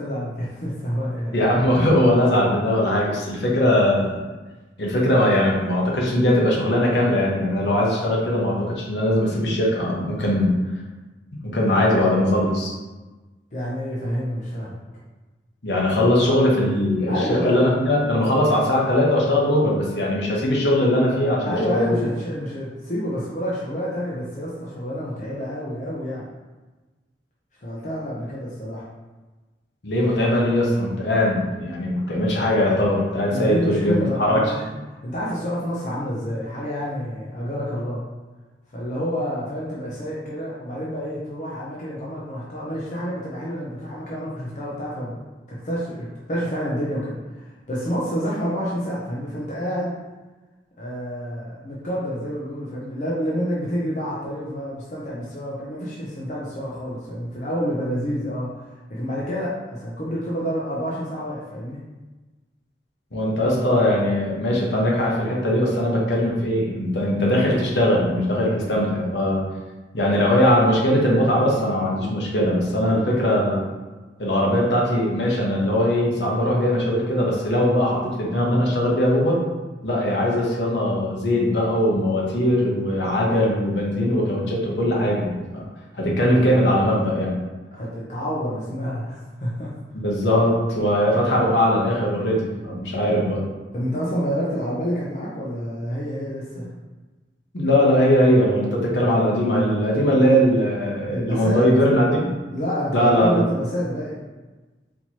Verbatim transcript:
يا عم هو انا زعلان منها ولا حاجه، بس الفكره الفكره ما يعني ما اعتقدش ان دي هتبقى شغلانه كامله يعني. انا لو عايز اشتغل كده ما اعتقدش ان انا لازم اسيب الشركه. ممكن ممكن عادي بعد ما اخلص. يعني ايه؟ فهمني، مش فاهم. يعني اخلص شغل في ال- الشركه اللي ايوه، انا فيها لما اخلص على الساعه ثلاثة واشتغل اوبر، بس يعني مش هسيب الشغل اللي انا فيه عشان ايوه، اشتغل ايوه، مش اوبر. هتش... مش هتسيبه، بس بقولك شغلانه تانية. بس يا اسطى شغلانه متعبه قوي قوي يعني. اشتغلتها انا قبل كده الصراحه. ليه متعبه ليه يا اسطى؟ انت قاعد يعني ما بتعملش حاجه، يعتبر انت قاعد ما دي سايق طول اليوم ما المشكله بقى. بتتحركش. انت عارف السواقه في مصر عامله ازاي؟ حاجه يعني اجرك الله. فاللي هو فاهم، تبقى سايق كده وبعدين بقى ايه، تروح اماكن انت عمرك ما رحتها. ماشي، في حاجات بتبقى حلوه انك بتروح اماكن عمرك ما شفتها وبتاع، فبتكتشف بتكتشف يعني الدنيا وكده. بس مصر زحمه اربعة وعشرين ساعه، فاهمني؟ فانت قاعد آه متقدر زي ما بيقولوا، فاهمني؟ لا لا منك بتجري بقى على الطريق فمستمتع بالسواقه وكده، مفيش استمتاع بالسواقه خالص، فاهمني؟ في الاول بيبقى لذيذ اه، لكن بعد كده لا. مثلا كوبري اكتوبر ده اربعة وعشرين ساعه واقف، فاهمني؟ وانت يا اسطى يعني ماشي، انت عندك حق في الحته دي، بس انا بتكلم في ايه، انت انت داخل تشتغل مش داخل تستمتع. ف يعني لو هي على مشكله المتعه بس انا ما عنديش مشكله، بس انا الفكره العربيه بتاعتي ماشي، انا اللي هو ايه ساعات بروح بيها مشاوير كده، بس لو بقى حطيت في دماغي ان انا اشتغل بيها اوبر، لا هي عايزه صيانه زيت بقى ومواتير وعجل وبنزين وكاوتشات وكل حاجه، فهتتكلف جامد على مبدأ يعني. هتتعور اسمها. بالظبط، وهي فاتحه بقها على الاخر اوريدي، فمش عارف بقى. طب انت اصلا غيرت العربيه اللي كانت معاك ولا هي هي لسه؟ لا لا، هي هي برضه. انت بتتكلم على القديمه القديمه اللي هي ال- الهونداي البسات؟ فيرنا دي. لا انت لا لا غيران لا، بنت بسات باين.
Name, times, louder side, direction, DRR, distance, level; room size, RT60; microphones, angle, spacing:
voice 1, 0.0-1.3 13.5-14.8 17.1-17.6 21.4-26.3 27.6-28.9 33.3-34.6 35.0-38.0 38.7-45.2 45.5-49.9 50.8-58.5 58.9-61.8 87.7-89.8 93.7-96.7 101.1-101.6 102.5-104.2, equal, 40° left, -6 dB, 0.6 m, -28 dB
voice 2, 1.3-4.2 4.8-10.6 11.4-12.7 15.6-22.0 29.8-34.4 63.1-69.4 69.9-73.6 74.2-79.4 79.8-85.6 85.9-87.4 90.0-93.4 97.5-102.3 102.9-103.4, left 1 dB, 70° left, -3 dB, 1.0 m, -20 dB
4.3 x 2.9 x 2.9 m, 1.2 s
head